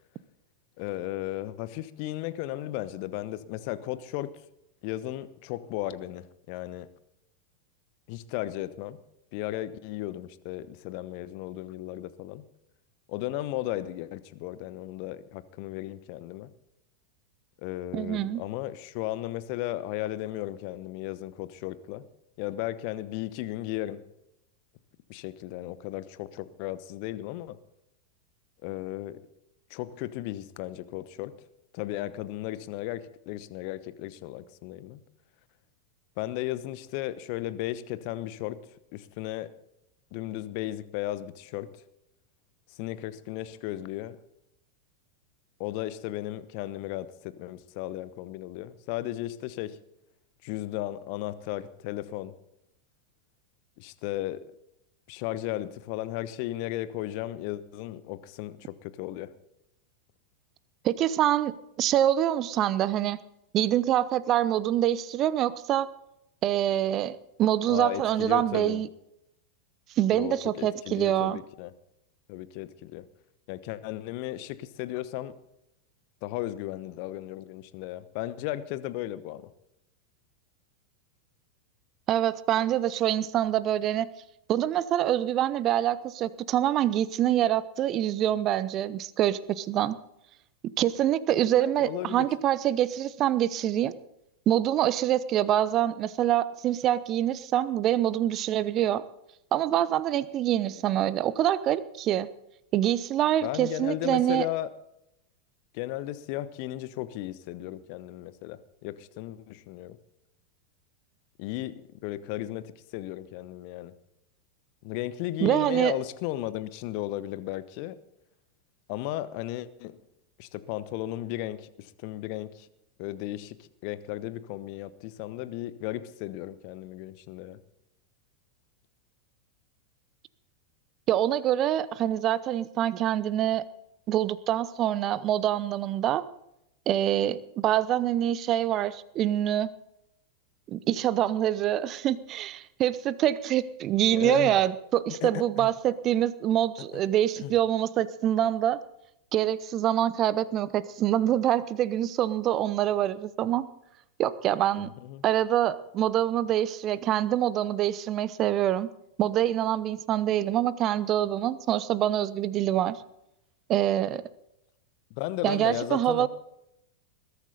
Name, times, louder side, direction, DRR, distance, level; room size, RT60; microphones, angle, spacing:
voice 1, 0.8-4.4 4.8-6.9 8.1-9.0 9.3-12.4 13.1-16.5 17.6-22.0 22.4-24.0 25.1-27.6 28.6-29.2 29.7-31.3 31.7-35.0 36.2-38.6 38.9-39.5 40.1-41.8 42.7-44.2 45.6-49.8 50.4-52.3 53.8-54.5 55.1-59.3 67.7-68.8 70.1-71.7 72.3-73.1 73.5-75.3 76.2-79.5 91.6-92.3 103.4-104.7 105.7-110.0 111.4-111.7 112.0-113.9 114.8-118.0 118.9-120.0 120.4-122.7 123.0-127.6 144.0-144.6 145.1-145.3 145.6-145.7 147.4-147.5 154.8-155.2 165.1-166.3, left 15 dB, 45° left, 15 dB, 1.0 m, -35 dB
voice 2, 17.9-18.4 60.8-61.5 61.8-63.2 63.5-65.9 66.4-68.9 70.0-71.4 82.1-84.1 84.5-90.0 90.8-93.9 94.5-99.0 99.5-102.3 102.7-104.4 115.4-115.9 131.1-133.7 134.1-136.2 136.9-139.7 140.7-148.8 149.3-153.7 154.2-154.9 155.2-158.9 159.2-163.0 163.7-164.2 165.4-166.3, right 12 dB, 35° right, 17 dB, 0.8 m, -25 dB
21.0 x 13.0 x 4.1 m, 0.81 s
figure-of-eight pair, 90°, 0 cm